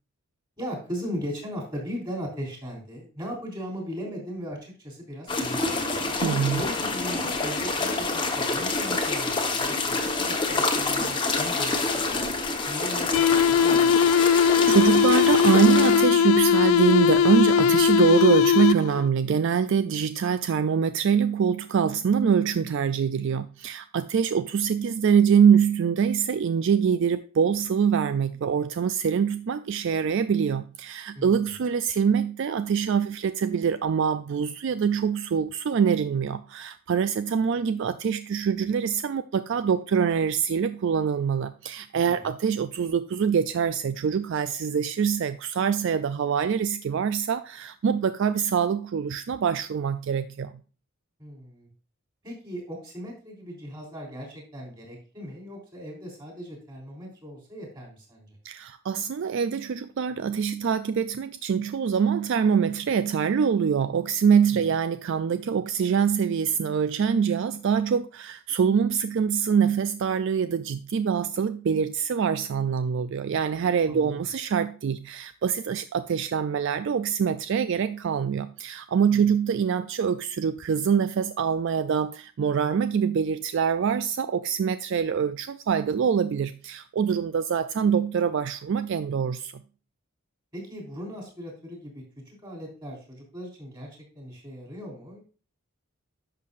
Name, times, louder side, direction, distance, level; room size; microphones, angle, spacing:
voice 1, 0.6-5.8 6.5-12.2 12.6-14.1 31.1-31.4 51.2-51.7 52.2-58.4 64.5-64.6 73.9-74.1 79.1-79.2 90.5-95.2, equal, 20° right, 3.3 m, -38 dB
sound 1, 5.3-16.0, left 3 dB, 20° left, 1.1 m, -27 dB
voice 2, 6.2-6.6 14.2-50.5 58.4-89.6, right 7 dB, 60° right, 0.3 m, -24 dB
sound 2, 13.1-19.1, left 7 dB, 70° left, 0.3 m, -20 dB
11.0 x 6.5 x 2.5 m
head